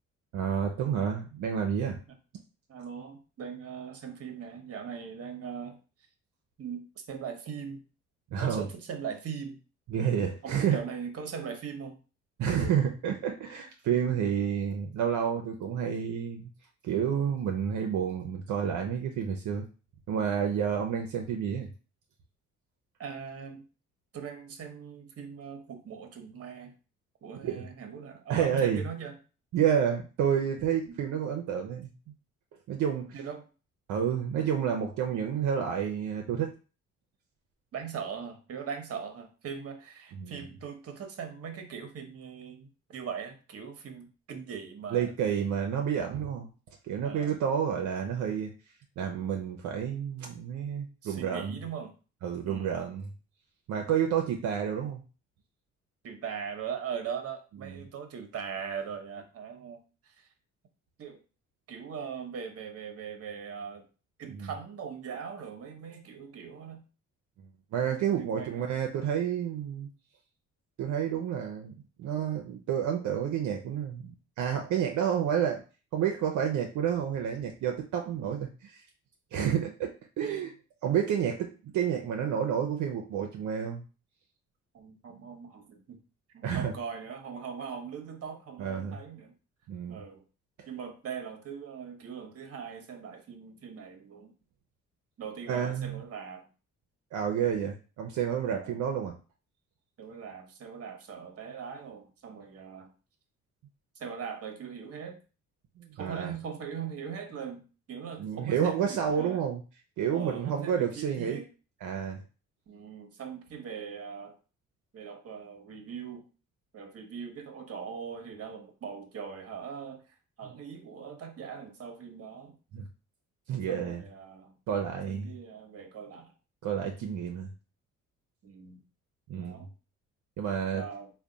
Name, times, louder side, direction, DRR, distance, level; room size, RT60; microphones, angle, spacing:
voice 1, 0.3-2.0 8.3-8.7 9.9-10.8 12.4-16.5 16.8-19.7 20.1-21.7 27.4-27.7 28.3-28.8 29.5-31.9 32.7-33.2 33.9-36.5 40.1-40.4 44.9-46.5 46.8-48.5 49.0-51.6 52.2-53.1 53.7-55.0 57.6-57.7 64.3-64.5 67.7-69.9 70.8-75.6 75.9-78.8 79.3-80.5 80.8-83.8 86.4-86.7 88.6-89.0 89.7-90.0 95.5-96.0 97.1-99.2 105.8-106.3 108.2-109.6 110.0-111.4 111.8-112.2 122.7-122.9 123.5-124.0 124.7-125.3 126.6-127.5 129.3-129.6 130.4-130.9, right 8 dB, 75° right, 3 dB, 0.6 m, -30 dB
voice 2, 2.7-5.8 6.6-7.8 8.4-9.6 10.4-12.0 23.0-23.6 24.1-26.7 27.2-29.2 30.9-31.0 33.1-33.5 37.7-45.1 47.0-47.4 51.0-51.9 52.5-52.8 56.0-60.3 61.0-61.2 61.7-63.9 64.2-66.8 67.9-68.7 80.2-80.5 84.7-86.0 86.3-89.3 89.9-90.2 90.7-94.3 95.2-96.5 98.5-98.8 100.0-102.9 104.0-105.2 105.9-109.4 110.1-111.5 112.7-114.4 114.9-116.2 116.7-120.0 120.4-122.6 123.7-124.6 125.1-126.3 128.4-128.8 129.4-129.7 130.7-131.1, right 7 dB, 50° right, 6 dB, 0.9 m, -40 dB
3.4 x 2.2 x 3.8 m, 0.34 s
cardioid pair, 90°, 30 cm